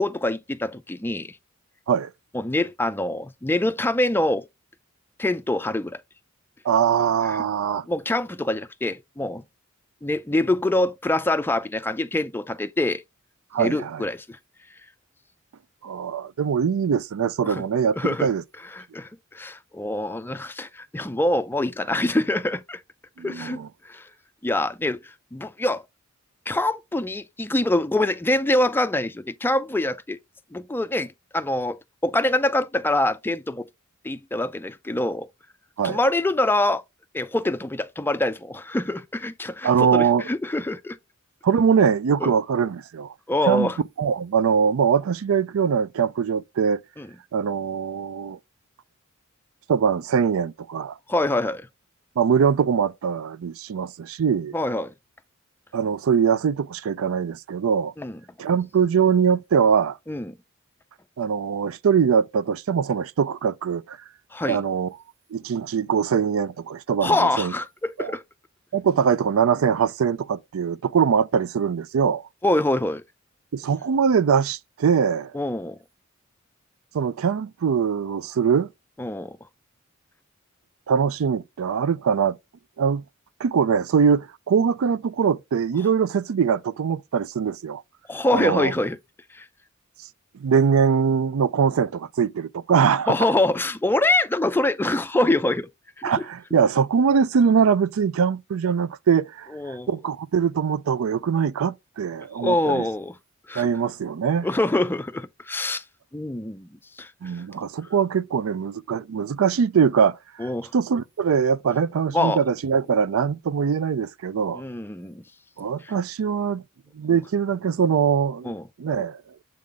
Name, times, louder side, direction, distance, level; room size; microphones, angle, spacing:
voice 1, 0.0-1.4 2.3-4.5 5.2-6.0 7.3-7.4 7.9-9.4 10.0-13.0 13.6-14.4 17.4-17.6 18.0-18.3 18.7-22.8 23.2-23.6 23.8-24.1 24.4-25.8 26.5-30.2 30.5-31.8 32.0-33.7 34.0-35.3 35.8-36.8 37.1-41.0 42.2-42.3 43.3-43.8 47.0-47.1 51.1-51.7 54.5-54.9 58.0-58.2 60.1-60.4 64.3-64.6 67.0-68.2 72.4-73.0 75.3-75.8 79.0-79.4 88.1-89.0 89.3-89.5 93.1-95.7 96.0-96.2 99.5-99.9 102.4-103.2 103.5-103.7 104.4-105.8 106.1-107.4 110.4-110.7 112.1-112.4 114.5-115.2 118.4-118.6, left 1 dB, 10° left, 0.4 m, -25 dB
voice 2, 6.6-7.9 13.5-14.0 15.8-18.4 23.2-23.7 35.8-36.0 39.6-40.2 41.4-43.1 43.4-43.7 44.0-46.8 47.3-48.4 49.7-50.9 52.2-54.5 55.7-57.9 58.4-60.0 61.2-64.0 64.5-64.9 65.3-67.5 68.0-68.1 68.7-72.2 73.5-75.3 76.9-78.7 80.9-82.4 82.8-83.0 83.4-87.8 88.3-88.7 90.4-93.1 96.0-102.8 103.6-104.5 107.2-114.6 115.6-116.6 116.9-119.2, right 6 dB, 75° right, 0.4 m, -22 dB
7.4 x 3.8 x 3.4 m
head